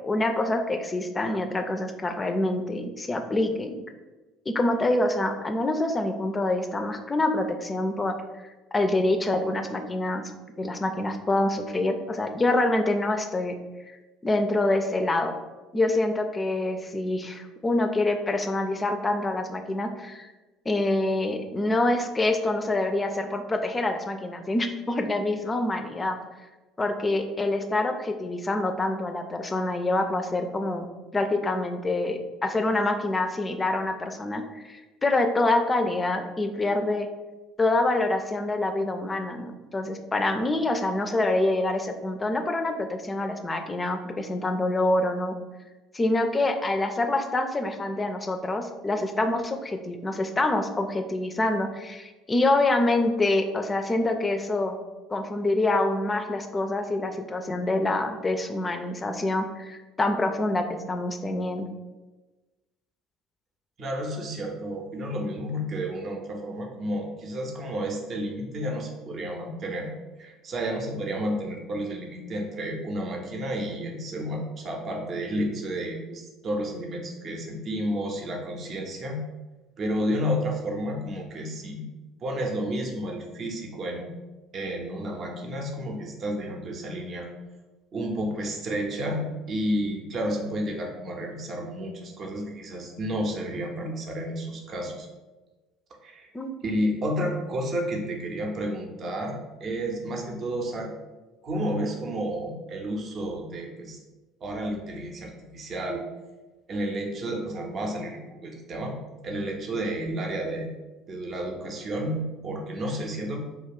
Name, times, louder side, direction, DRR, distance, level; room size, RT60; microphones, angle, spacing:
voice 1, 0.0-3.8 4.5-8.1 8.7-10.3 10.6-13.6 14.2-15.3 15.7-20.3 20.7-26.2 26.8-30.9 31.1-37.1 37.6-45.3 45.9-54.8 55.1-61.7 96.3-96.5, left 2 dB, 25° left, 6 dB, 0.4 m, -26 dB
voice 2, 63.8-69.9 70.2-79.2 79.8-81.8 82.2-84.1 84.5-87.3 87.9-95.1 96.0-96.3 96.6-100.9 101.4-104.0 104.4-106.0 106.7-108.9 109.2-110.7 111.1-113.4, equal, 45° right, 1 dB, 0.6 m, -31 dB
2.3 x 2.3 x 3.5 m, 1.2 s
hypercardioid pair, 60°, 0 cm